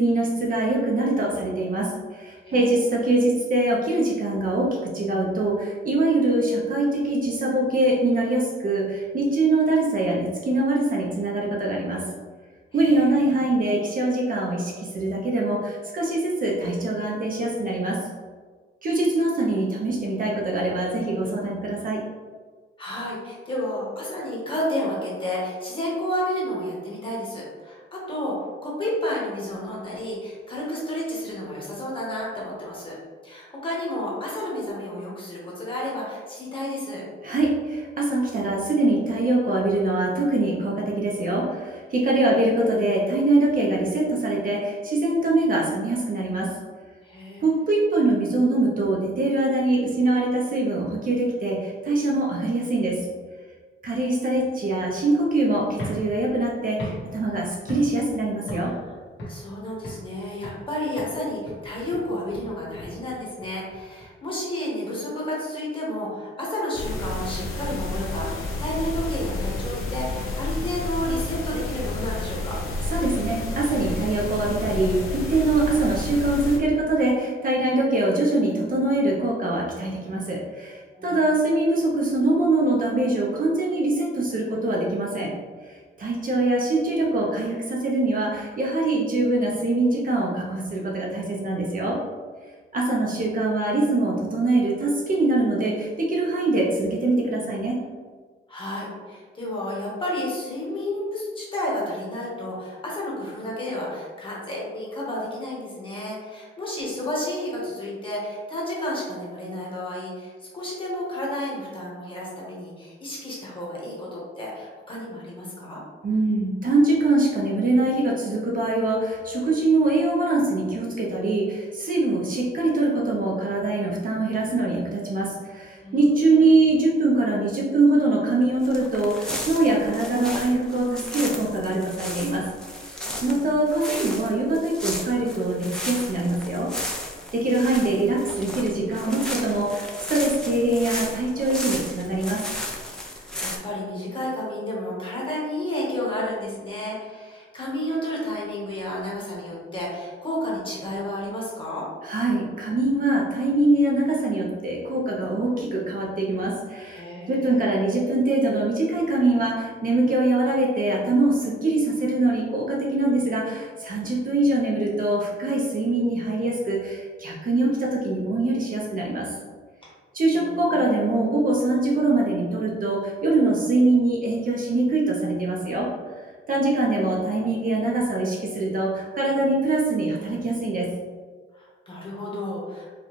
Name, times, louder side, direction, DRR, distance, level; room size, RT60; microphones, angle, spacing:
voice 1, 0.0-12.0 12.7-18.0 18.8-22.0 37.2-46.5 47.4-53.0 53.8-58.7 72.9-85.3 85.7-92.0 92.7-97.8 116.0-132.5 132.8-136.7 137.3-142.4 152.0-169.4 170.1-175.9 176.2-180.9, right 2 dB, 40° right, -2 dB, 0.6 m, -23 dB
voice 2, 2.4-2.9 12.7-13.1 22.8-33.0 33.2-37.0 42.2-42.4 47.0-47.4 58.6-58.8 59.3-72.6 80.9-81.2 98.5-115.8 125.8-126.5 133.0-133.5 143.1-151.9 156.9-157.6 169.8-169.9 170.3-170.8 181.5-182.9, left 1 dB, 25° left, -5 dB, 1.0 m, -31 dB
sound 1, 55.7-58.1 58.5-58.8 59.2-60.1 60.4-60.7 61.0-64.1, equal, 60° left, 1.2 m, -37 dB
sound 2, 66.7-76.6, left 2 dB, 90° left, 0.7 m, -30 dB
sound 3, 128.6-143.6, left 1 dB, 5° left, 0.3 m, -34 dB
4.8 x 2.2 x 3.1 m, 1.5 s
wide cardioid pair, 175°, 21 cm